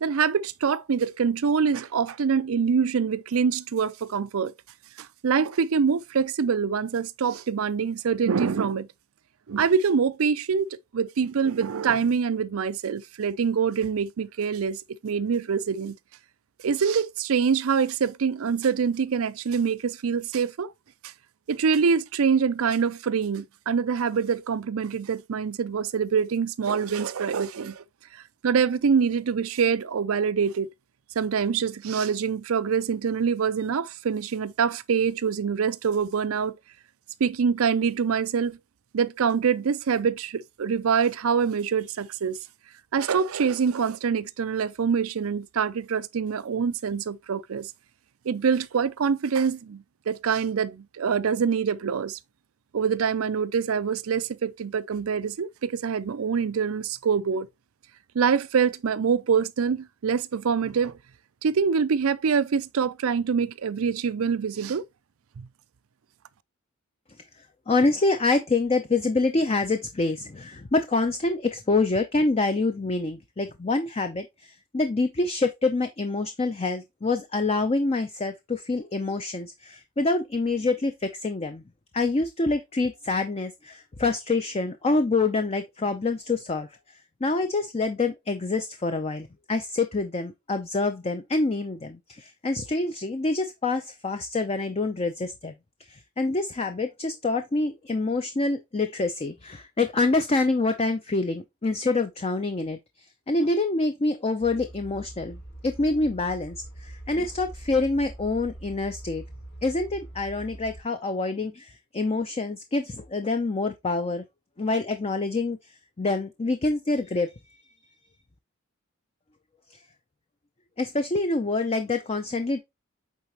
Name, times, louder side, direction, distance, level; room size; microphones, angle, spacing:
voice 1, 0.0-4.5 5.0-8.9 9.5-16.0 16.6-20.7 21.0-21.1 21.5-27.8 28.1-30.7 31.2-36.6 37.2-38.6 38.9-42.4 42.9-47.7 48.3-52.2 52.7-57.5 58.1-61.0 61.4-64.9 65.4-65.5, right 6 dB, 80° right, 0.5 m, -25 dB
voice 2, 67.7-81.6 81.9-86.7 87.2-95.5 95.9-102.8 103.3-109.2 109.6-114.2 114.6-115.6 116.0-117.3 120.8-122.6, left 3 dB, 30° left, 0.5 m, -26 dB
sound 1, 104.4-110.8, right 1 dB, 55° left, 2.9 m, -43 dB
8.2 x 4.1 x 2.9 m
head